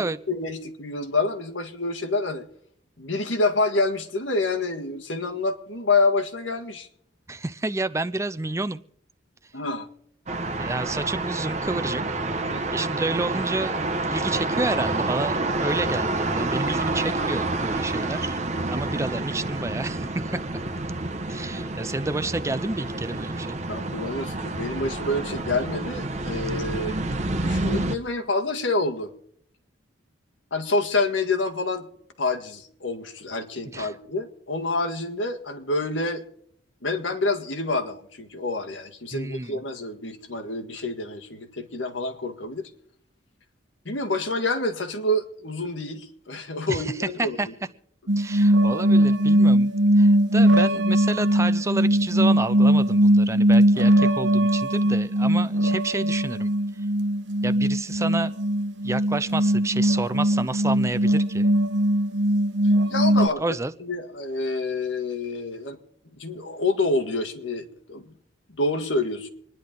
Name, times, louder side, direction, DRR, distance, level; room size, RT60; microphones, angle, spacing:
voice 1, 0.0-2.4 3.0-6.9 9.5-9.9 12.4-12.7 23.7-27.0 27.3-29.1 30.5-31.9 32.2-36.2 36.8-42.7 43.9-47.5 48.7-49.2 62.9-63.4 63.8-65.8 66.1-68.1 68.6-69.3, left 2 dB, 85° left, 6 dB, 1.9 m, -27 dB
voice 2, 7.3-8.8 10.6-12.0 12.7-13.8 14.0-18.4 18.7-20.4 21.3-23.6 33.7-33.9 39.1-39.6 46.7-47.5 48.2-56.5 57.4-58.3 58.8-61.5 63.2-63.7, right 2 dB, 15° right, 13 dB, 0.5 m, -30 dB
sound 1, 10.3-28.0, right 2 dB, 40° right, 0.9 m, -28 dB
sound 2, 48.1-63.3, right 1 dB, 70° right, 1.1 m, -20 dB
26.5 x 10.5 x 3.9 m, 0.68 s
head